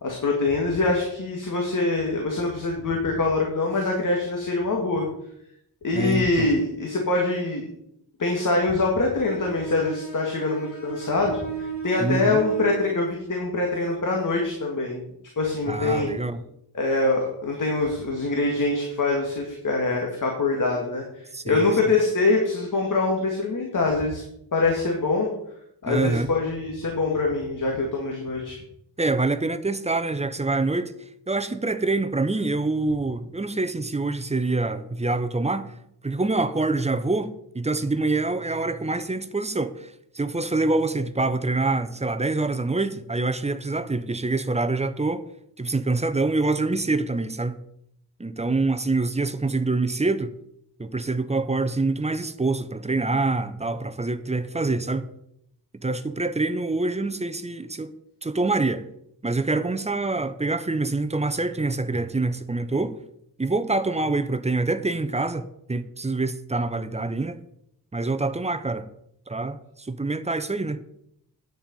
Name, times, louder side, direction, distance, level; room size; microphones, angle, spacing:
voice 1, 0.0-5.1 5.8-7.7 8.2-15.1 15.4-16.1 16.7-21.0 21.4-24.2 24.5-25.3 25.8-28.6, left 3 dB, 50° left, 2.1 m, -24 dB
voice 2, 5.9-6.5 12.0-12.4 15.7-16.4 21.3-21.7 25.9-26.3 29.0-30.9 31.3-35.8 36.0-45.2 45.6-47.6 48.2-50.3 50.8-55.1 55.8-57.9 58.2-58.8 59.2-63.0 63.4-65.4 65.7-67.4 67.9-68.9 69.3-70.8, right 3 dB, 15° right, 0.7 m, -25 dB
Bowed string instrument, 9.1-12.9, right 6 dB, 30° left, 4.2 m, -34 dB
10.0 x 9.0 x 5.4 m
wide cardioid pair, 155°, 41 cm